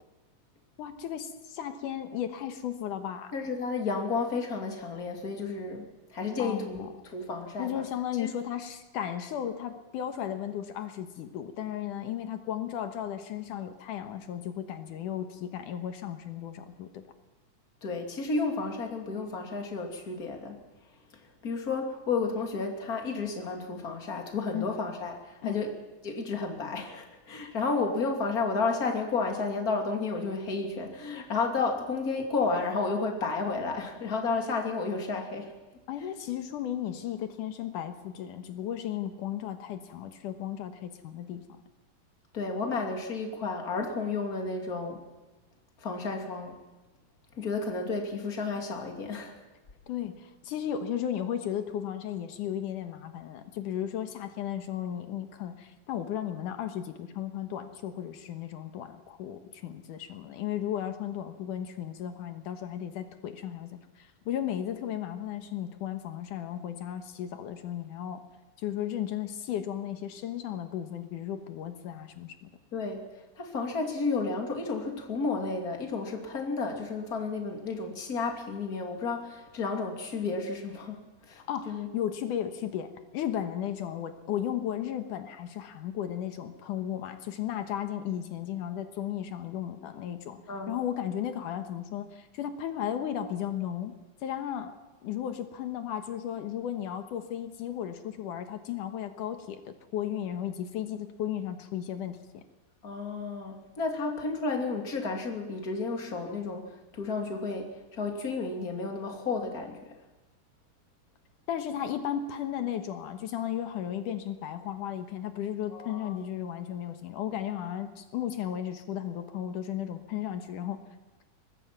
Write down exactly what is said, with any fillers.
哇，这个夏天也太舒服了吧！但是它的阳光非常的强烈，所以就是还是建议涂、哦、涂防晒。那就相当于说它是感受它标出来的温度是二十几度，但是呢，因为它光照照在身上有太阳的时候，就会感觉又体感又会上升多少度，对吧？对，其实用防晒跟不用防晒是有区别的。比如说，我有个同学，他一直喜欢涂防晒，涂很多防晒，他就就一直很白。然后我不用防晒，我到了夏天过完夏天，到了冬天我就会黑一圈，然后到冬天过完，然后我又会白回来，然后到了夏天我又晒黑。哎，那其实说明你是一个天生白肤之人，只不过是因为光照太强了，去了光照太强的地方。对，我买的是一款儿童用的那种防晒霜，我觉得可能对皮肤伤害小一点。对，其实有些时候你会觉得涂防晒也是有一点点麻烦的，就比如说夏天的时候你，你你可能，但我不知道你们那二十几度穿不穿短袖或者是那种短裤、裙子什么的，因为如果要穿短裤跟裙子的话，你到时候还得在腿上还要再涂。我觉得每一次特别麻烦的是，你涂完防晒，然后回家要洗澡的时候，你还要就是说认真的卸妆那些身上的部分，比如说脖子啊什么什么的。对，它防晒其实有两种，一种是涂抹类的，一种是喷的，就是放在那个那种气压瓶里面。我不知道这两种区别是什么。哦，有区别有区别。日本的那种，我我用过日本还是韩国的那种喷雾嘛，就是娜扎经以前经常在综艺上用的那种。嗯、然后我感觉那个好像怎么说，就它喷出来的味道比较浓，再加上你如果是喷的话，就是说如果你要坐飞机或者出去玩，它经常会在高铁的托运，然后以及飞机的托运上出一些问题。哦，那它喷出来那种质感是不是比直接用手那种涂上去会稍微均匀一点，没有那么厚的感觉？但是它一般喷的那种啊，就相当于很容易变成白花花的一片，它不是说喷上去就是完全没有形状。我感觉好像目前为止出的很多喷雾都是那种喷上去，然后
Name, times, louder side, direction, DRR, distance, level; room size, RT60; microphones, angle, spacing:
voice 1, 0.8-3.3 6.4-6.9 7.6-17.0 24.5-24.7 25.4-25.6 35.9-41.4 49.9-68.2 68.6-72.5 81.4-90.4 90.7-93.9 94.2-94.8 95.0-102.4 111.5-120.8, left 10 dB, 80° left, 8 dB, 2.8 m, -35 dB
voice 2, 3.3-7.8 8.2-8.3 17.8-20.6 21.4-25.8 26.0-35.5 42.3-45.0 45.8-46.6 47.4-49.4 72.7-73.0 73.4-81.0 81.3-81.9 90.5-90.7 102.8-109.9 115.7-116.2, left 4 dB, 30° left, 3 dB, 2.9 m, -32 dB
24.0 x 20.0 x 6.0 m, 1.2 s
omnidirectional pair, 3.6 m